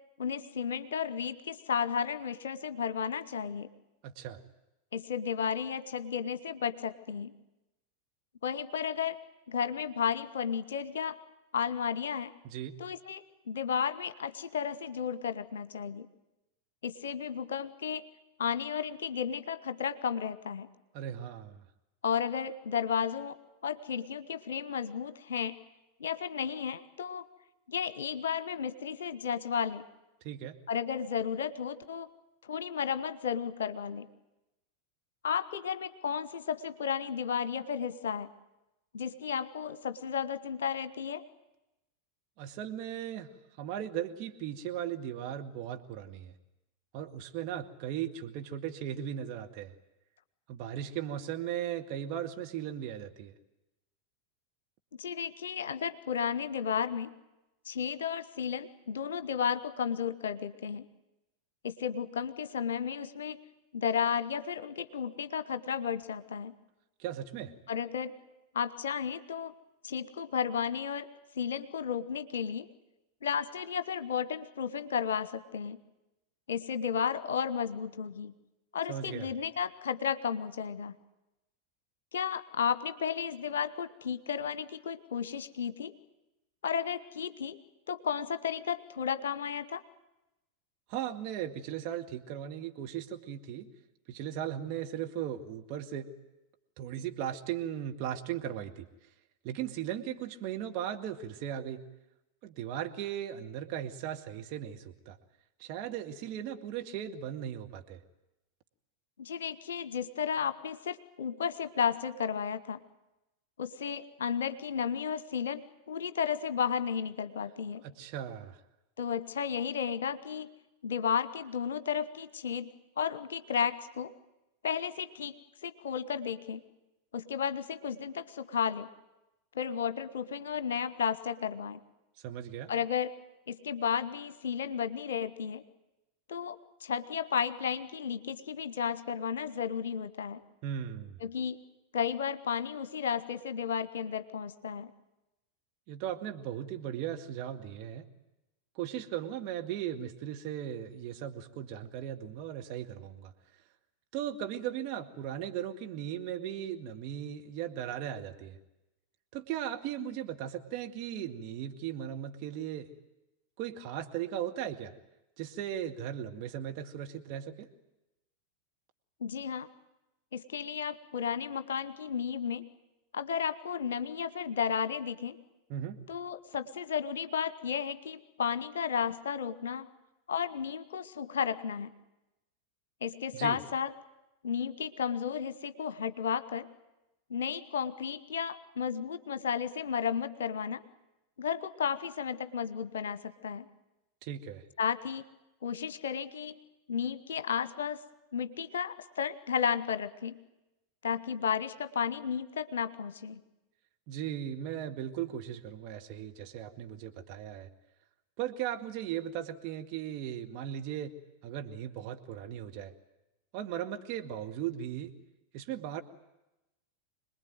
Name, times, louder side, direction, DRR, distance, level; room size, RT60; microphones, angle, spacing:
voice 1, 0.2-3.7 4.9-7.3 8.4-9.2 9.5-11.2 11.5-12.3 12.8-16.1 16.8-18.0 18.4-20.7 22.0-23.4 23.6-25.5 26.0-27.2 27.7-29.8 30.7-32.1 32.4-34.1 35.2-38.3 38.9-41.2 54.9-57.1 57.6-60.9 61.6-63.4 63.7-66.5 67.7-68.1 68.5-69.5 69.8-71.1 71.3-72.7 73.2-75.8 76.5-78.3 78.7-80.9 82.1-85.9 86.6-87.6 87.9-89.8 109.2-112.8 113.6-117.8 119.0-120.5 120.8-124.1 124.6-125.3 125.6-126.6 127.1-128.9 129.5-131.8 132.7-133.1 133.5-135.6 136.3-140.4 141.2-141.6 141.9-144.9 169.2-169.7 170.3-172.6 173.1-175.4 176.1-179.9 180.3-181.9 183.0-183.9 184.4-186.7 187.3-190.8 191.4-193.7 194.8-195.3 195.6-196.6 196.9-198.0 198.3-200.4 201.0-203.4, left 7 dB, 65° left, 13 dB, 1.1 m, -33 dB
voice 2, 4.0-4.4 12.4-12.8 20.9-21.6 30.2-30.6 42.4-43.3 43.6-46.3 46.9-49.7 50.5-53.3 67.0-67.5 78.9-79.3 90.9-93.7 94.1-96.1 96.8-98.9 99.4-101.8 102.4-105.2 105.6-108.0 117.8-118.6 132.2-132.7 140.6-141.2 145.9-148.1 148.8-153.3 154.1-158.6 159.3-162.9 163.6-164.9 165.4-167.7 175.7-176.0 183.3-183.6 194.2-194.6 204.1-207.7 208.4-211.1 211.4-212.9 213.5-215.1 215.5-216.0, right 10 dB, 45° right, 4 dB, 1.8 m, -37 dB
26.0 x 20.0 x 9.2 m, 0.94 s
figure-of-eight pair, 90°, 0 cm